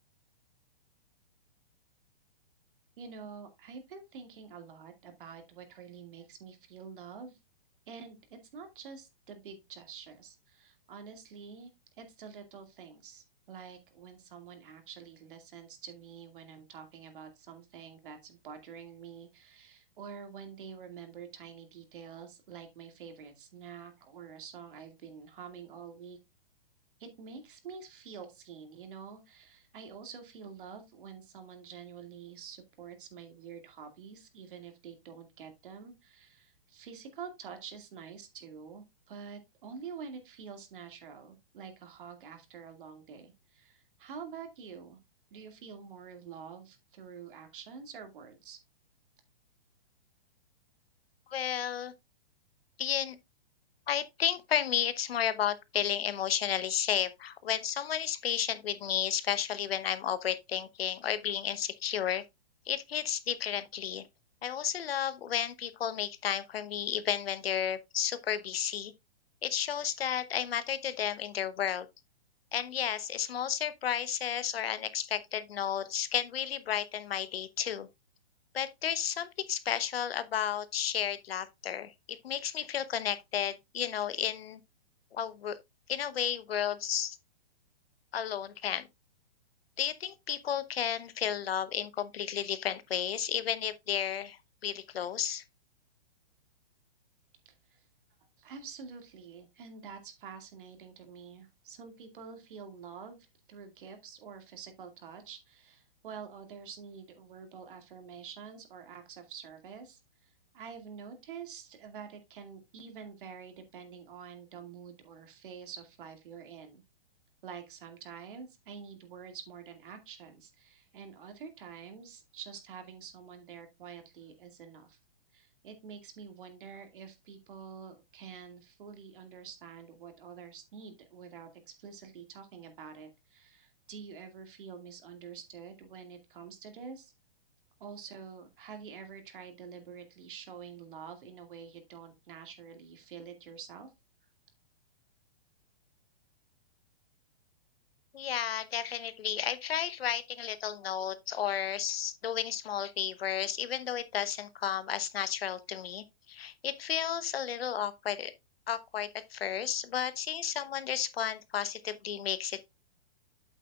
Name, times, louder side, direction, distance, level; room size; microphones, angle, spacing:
voice 1, 3.0-7.4 7.9-11.7 12.0-26.2 27.0-45.0 45.3-48.6 97.5-97.8 98.4-103.2 103.5-116.8 117.4-125.0 125.3-137.1 137.8-143.9, right 6 dB, 55° right, 2.2 m, -47 dB
voice 2, 51.3-51.9 52.8-53.2 53.9-62.2 62.7-64.1 64.4-68.9 69.4-71.9 72.5-77.9 78.5-84.6 85.1-85.6 85.9-87.2 88.1-88.9 89.8-95.4 148.1-158.3 158.7-162.6, left 9 dB, 70° left, 1.0 m, -32 dB
8.3 x 8.1 x 2.4 m
hypercardioid pair, 155°, 31 cm